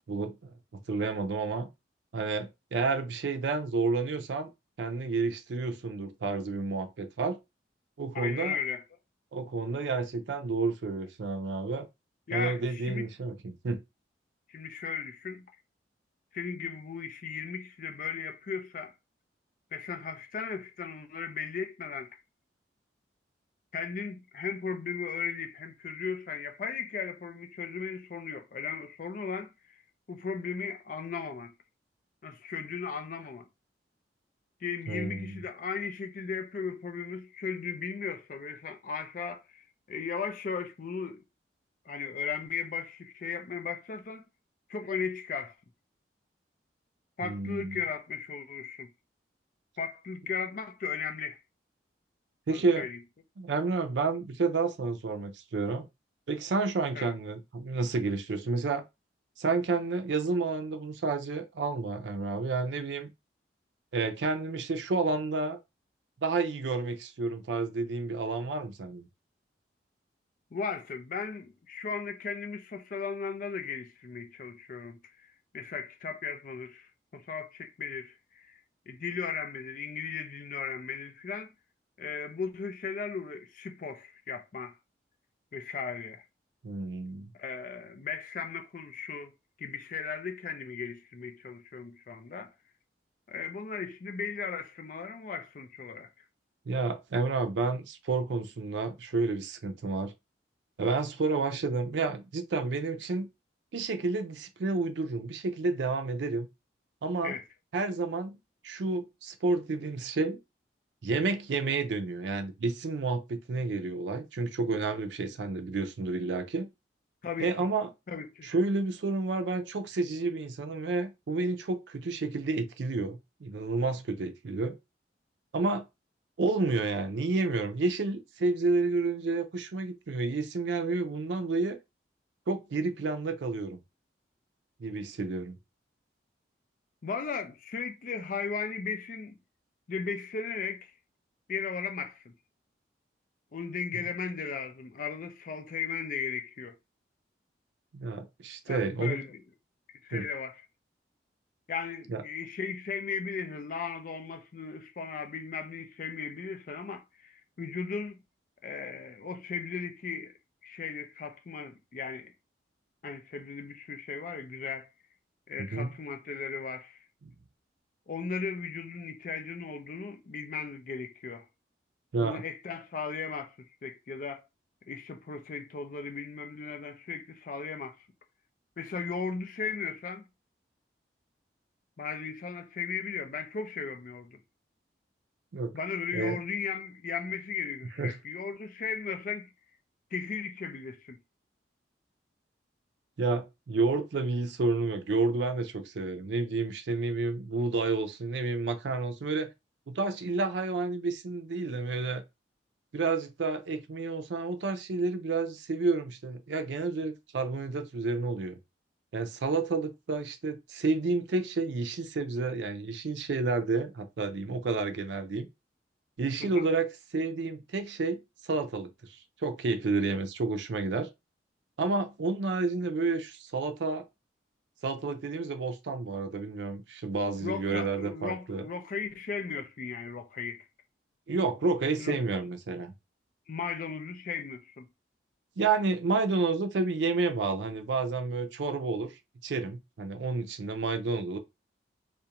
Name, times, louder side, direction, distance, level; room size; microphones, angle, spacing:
voice 1, 0.1-0.5 0.9-1.7 2.1-4.5 4.8-7.4 8.0-8.6 9.3-11.9 12.3-13.8 34.9-35.4 47.2-47.8 52.5-52.9 53.4-55.9 56.3-58.8 59.4-63.1 63.9-65.6 66.2-69.1 86.6-87.3 96.7-100.1 100.8-103.2 103.7-106.5 107.0-107.4 107.7-108.4 108.6-110.4 111.0-116.7 117.4-117.9 118.4-124.7 125.5-125.9 126.4-131.8 132.5-133.8 134.8-135.6 147.9-149.2 150.1-150.2 152.1-152.2 165.7-165.9 167.2-167.3 172.1-172.4 185.5-185.7 186.1-186.4 188.0-188.1 193.2-199.5 199.9-202.2 202.9-208.6 209.1-215.5 216.2-218.2 218.4-218.9 219.4-221.1 221.8-224.1 224.8-228.7 231.3-232.9 235.6-239.1 239.4-241.4, right 3 dB, 90° right, 0.5 m, -30 dB
voice 2, 8.1-8.8 12.3-13.1 14.5-15.4 16.3-18.9 19.7-22.2 23.7-29.8 30.1-31.5 32.2-33.5 34.6-41.2 41.9-44.3 44.7-45.5 47.2-48.9 49.8-51.4 52.5-53.0 56.9-57.2 70.5-75.0 75.5-78.5 78.9-81.5 82.0-84.7 85.5-86.2 87.4-89.3 89.6-92.5 93.3-96.1 107.2-107.4 117.2-117.5 118.1-118.5 137.0-139.4 139.9-140.9 141.5-142.3 143.5-146.8 148.7-149.4 149.9-150.6 151.7-158.2 158.6-160.3 160.6-162.3 163.0-164.9 165.5-167.0 168.1-171.5 172.2-174.4 174.9-178.0 178.8-180.2 182.0-184.4 185.7-189.5 190.1-191.2 216.4-216.7 227.4-230.7 232.0-232.2 233.5-234.9, left 6 dB, 50° left, 0.4 m, -36 dB
2.4 x 2.1 x 2.8 m
head